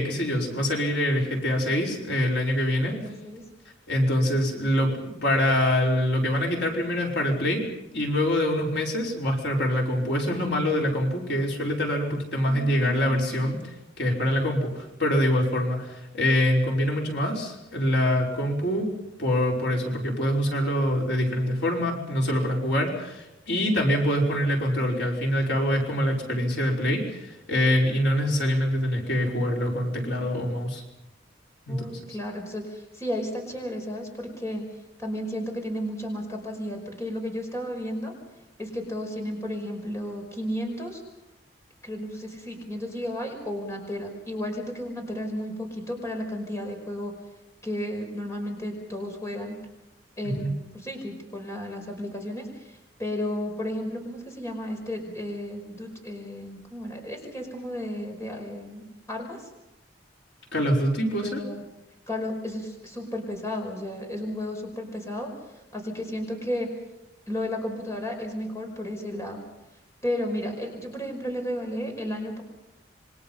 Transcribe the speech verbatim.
qué sé yo, va a salir el G T A seis el año que viene. Entonces, lo, para lo que van a quitar primero es para el Play y luego de unos meses va a estar para la compu. Eso es lo malo de la compu, que suele tardar un poquito más en llegar la versión que es para la compu. Pero de igual forma, eh, conviene mucho más la compu por, por eso, porque puedes usarlo de diferentes formas, no solo para jugar, y también puedes ponerle control, que al fin y al cabo es como la experiencia de Play, eh, y no necesariamente tenés que jugarlo con teclado o mouse. Mm, Entonces, claro, entonces, sí, ahí está chévere, ¿sabes? Porque también siento que tiene mucha más capacidad, porque lo que yo estaba viendo es que todos tienen, por ejemplo, quinientos, creo que no sé si sí, quinientos gigabytes o una tera. Igual siento que una tera es muy poquito para la cantidad de juego que normalmente todos juegan ujú. en, pues sí, que tipo en la- las aplicaciones. Pero, por ejemplo, ¿cómo es que se llama este? Eh, Dut- eh, ¿cómo era? Este que es como de, de, eh, armas. Call of Duty puede ser. Eh, claro, eso es súper pesado, o sea, es un juego súper pesado, así que siento que lo de la computadora es mejor por ese lado. Pero mira, eh, yo por ejemplo le regalé el año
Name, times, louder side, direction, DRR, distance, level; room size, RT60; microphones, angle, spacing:
voice 1, 0.0-2.9 3.9-7.6 7.9-13.6 14.0-18.9 19.2-30.8 31.7-32.0 50.2-50.5 60.5-61.4, equal, 65° left, -1 dB, 5.6 m, -25 dB
voice 2, 2.9-3.4 12.5-13.6 31.7-34.6 35.0-38.1 38.6-41.0 41.8-47.1 47.6-49.6 50.2-59.5 61.2-61.6 62.1-65.3 65.7-66.7 67.3-69.4 70.0-72.4, left 1 dB, 15° left, 2 dB, 5.3 m, -33 dB
27.5 x 24.5 x 5.7 m, 0.93 s
head